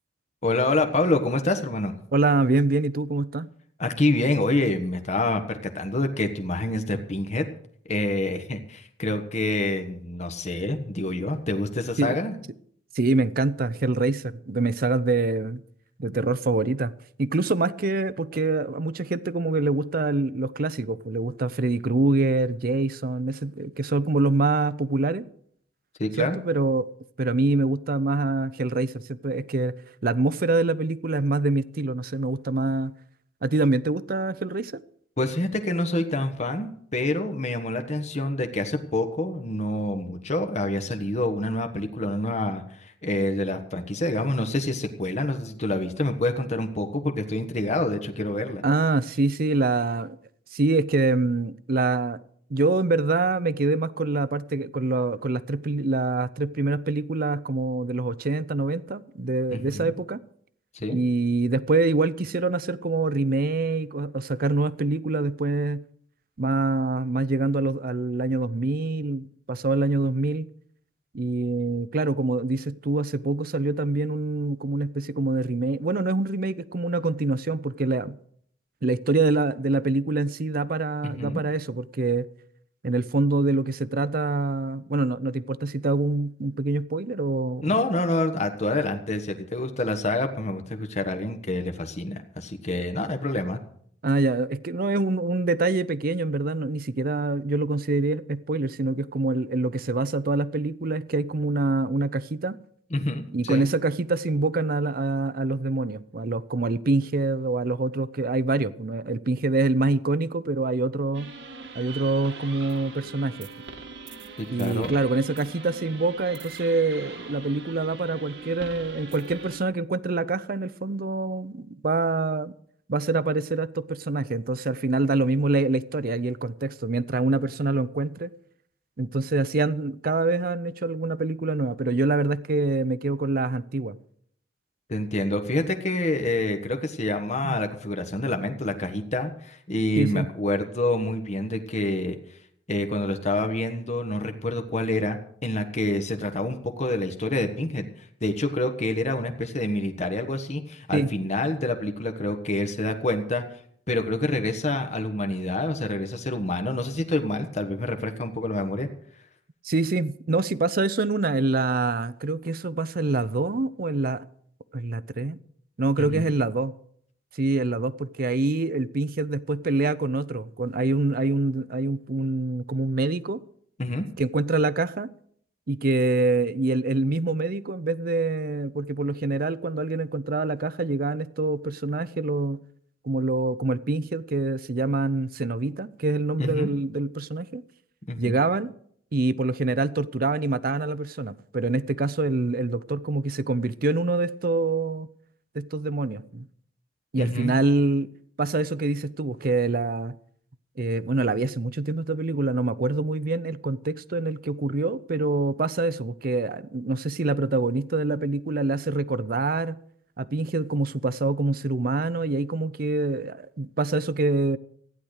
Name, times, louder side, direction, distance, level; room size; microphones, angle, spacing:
voice 1, 0.4-2.0 3.8-7.4 7.9-12.4 26.0-26.4 35.2-48.6 59.5-59.9 60.8-61.0 81.0-81.4 87.6-93.6 102.9-103.6 114.4-114.9 134.9-142.2 142.7-153.4 153.9-158.9 166.0-166.3 173.8-174.1 186.4-186.7 188.0-188.3 197.2-197.6, left 2 dB, 40° left, 1.3 m, -27 dB
voice 2, 2.1-3.5 12.0-12.2 12.9-15.6 16.0-16.9 17.2-25.2 26.2-26.9 27.2-29.7 30.0-32.9 33.4-34.8 48.6-50.2 50.5-52.2 52.5-60.2 60.9-65.8 66.4-70.5 71.1-78.2 78.8-82.3 82.8-87.7 94.0-102.6 103.3-111.3 111.7-113.5 114.5-122.5 122.9-128.3 129.0-134.0 137.4-137.6 140.0-140.3 150.9-151.1 159.6-164.2 164.7-165.4 165.8-166.7 167.4-173.4 174.2-175.1 175.7-182.6 183.0-187.6 188.2-188.7 189.1-195.1 195.5-196.5 197.1-198.1 198.4-200.1 200.8-209.8 210.2-214.6, right 3 dB, 55° right, 0.6 m, -25 dB
sound 1, 111.1-119.6, right 4 dB, 70° right, 1.6 m, -41 dB
15.5 x 10.5 x 6.4 m
head